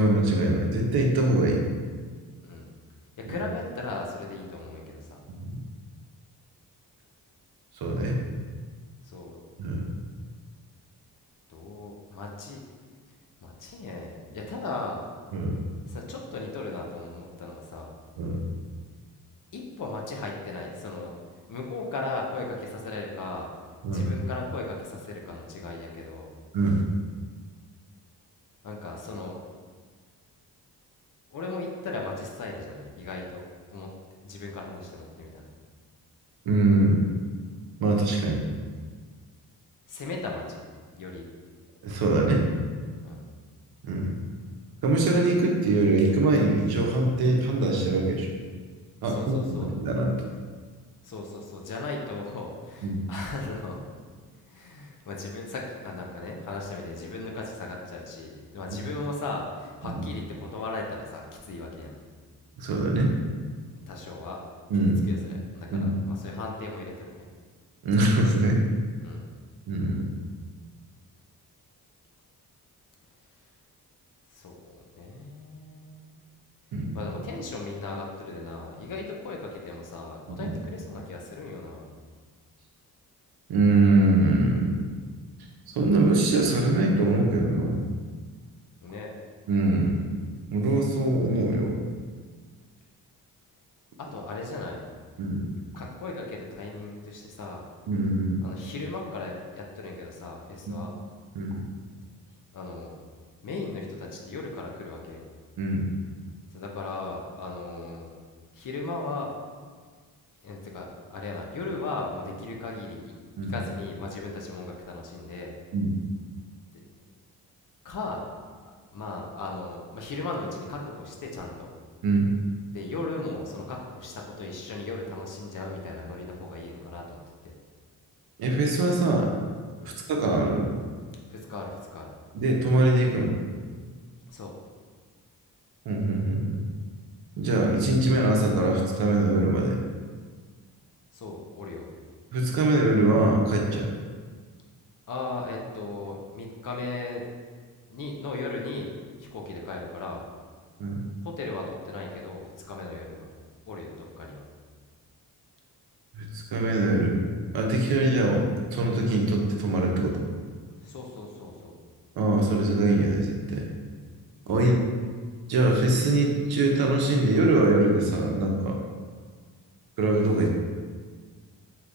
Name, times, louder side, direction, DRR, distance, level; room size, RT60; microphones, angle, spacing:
voice 1, 0.0-1.6 3.3-3.4 5.3-5.6 7.7-8.2 9.6-9.8 15.3-15.6 18.2-18.4 23.8-24.1 26.5-26.8 36.5-37.1 37.8-38.4 41.8-42.5 43.8-44.2 44.8-48.3 49.0-50.2 52.8-53.0 59.8-60.0 62.6-63.2 64.7-65.1 65.7-66.0 67.8-68.6 69.7-70.1 76.7-77.0 80.3-80.5 83.5-84.7 85.7-87.9 89.5-90.1 90.5-91.8 95.2-95.5 97.9-98.4 101.3-101.6 105.6-105.9 113.4-113.5 115.7-115.9 122.0-122.3 128.4-129.3 129.9-130.8 132.3-133.4 135.9-136.6 137.4-139.8 142.3-143.9 150.8-151.0 156.1-157.2 157.5-160.3 162.2-163.7 164.5-164.7 165.5-168.8 170.0-170.5, right 2 dB, 65° right, 1 dB, 0.7 m, -23 dB
voice 2, 3.3-5.2 9.0-9.4 11.5-12.6 13.4-15.0 15.9-17.9 19.5-21.1 21.5-23.5 23.9-26.3 28.6-29.4 31.3-33.4 33.7-33.9 34.2-35.4 39.9-40.6 41.0-41.2 43.0-43.3 49.1-49.7 51.0-53.8 54.5-61.9 63.9-64.4 64.8-67.3 69.0-69.3 74.3-76.2 76.9-81.9 88.8-89.1 94.0-94.8 95.8-97.6 98.4-100.9 102.5-103.0 103.4-105.2 106.5-108.1 108.5-109.3 110.4-113.1 113.5-115.5 117.8-118.2 118.9-121.7 122.7-127.2 129.8-129.9 131.3-132.1 134.3-134.5 141.1-141.9 145.1-147.2 147.9-148.9 149.2-150.2 151.2-153.3 153.7-154.4 160.8-161.7 164.5-164.8, left 3 dB, 50° left, 0 dB, 0.7 m, -37 dB
3.3 x 2.8 x 2.5 m, 1.5 s
cardioid pair, 55°, 41 cm